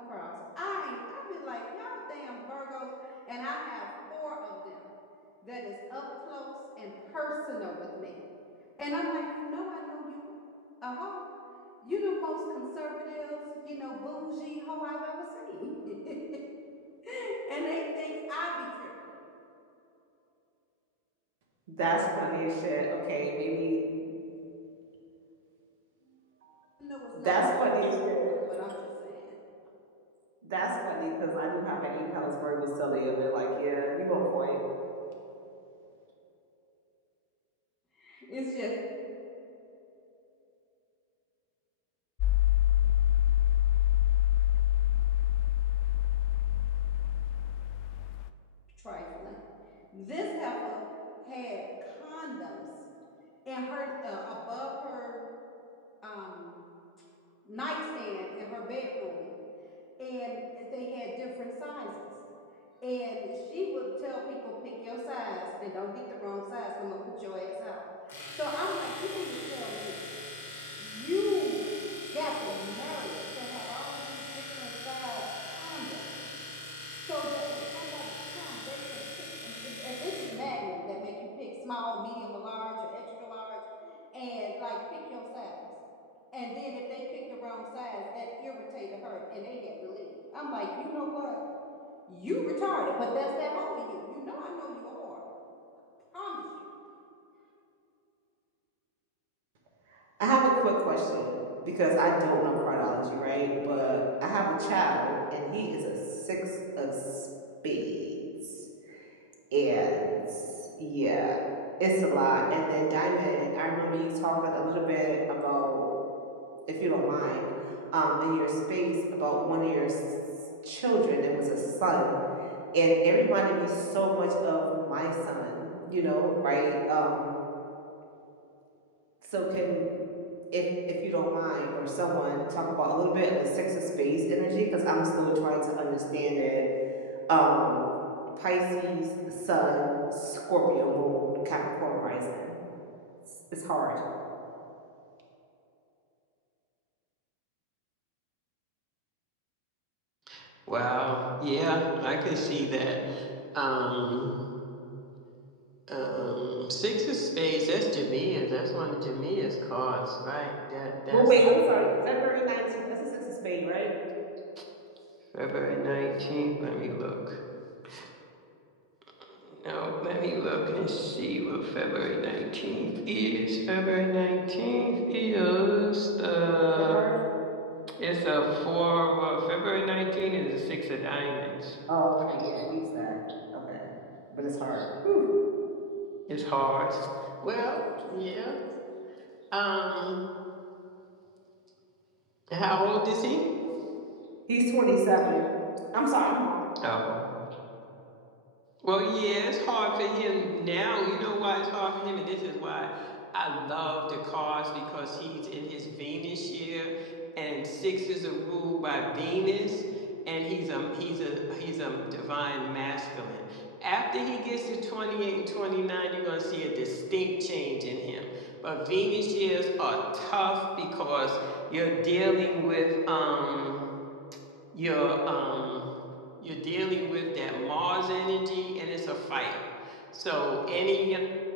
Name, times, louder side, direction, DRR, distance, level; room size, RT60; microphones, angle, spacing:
voice 1, 0.0-4.8 5.4-8.1 8.8-10.3 10.8-11.3 11.8-16.2 17.0-18.9 26.8-27.7 28.0-29.2 38.0-38.7 48.8-49.4 49.9-50.8 51.2-52.7 53.4-55.3 56.0-56.6 57.4-59.3 60.0-62.1 62.8-70.1 70.8-71.6 72.1-75.2 75.6-76.1 77.0-85.6 86.3-91.4 92.1-95.2 96.1-96.6, left 1 dB, 10° left, -8 dB, 1.5 m, -37 dB
voice 2, 21.8-23.8 27.1-28.3 30.5-34.6 100.2-101.4 101.6-105.9 106.3-106.4 106.8-106.9 107.6-108.2 108.9-109.0 109.5-110.2 110.8-111.4 111.8-115.8 116.7-120.0 120.6-122.5 122.7-127.4 129.3-129.9 130.5-136.6 137.3-137.8 138.4-142.5 143.6-144.0 161.1-163.1 163.4-163.9 176.8-177.2 181.9-183.2 183.5-183.9 184.3-185.2 194.5-195.5 195.9-196.6, right 2 dB, 55° right, 0 dB, 1.4 m, -27 dB
sound 1, 42.2-48.3, left 13 dB, 45° left, 0.3 m, -26 dB
Domestic sounds home sounds, 68.1-80.4, left 2 dB, 70° left, 1.7 m, -42 dB
voice 3, 150.3-154.4 155.9-161.3 164.6-164.7 165.3-167.4 167.8-168.1 169.3-177.1 178.0-181.8 186.3-188.6 189.5-190.2 192.5-193.4 196.8-197.3 198.8-223.8 224.7-225.9 226.4-229.6 229.8-231.2, right 1 dB, 20° right, 0 dB, 1.3 m, -30 dB
8.7 x 3.5 x 6.0 m, 2.8 s
figure-of-eight pair, 90°, 0 cm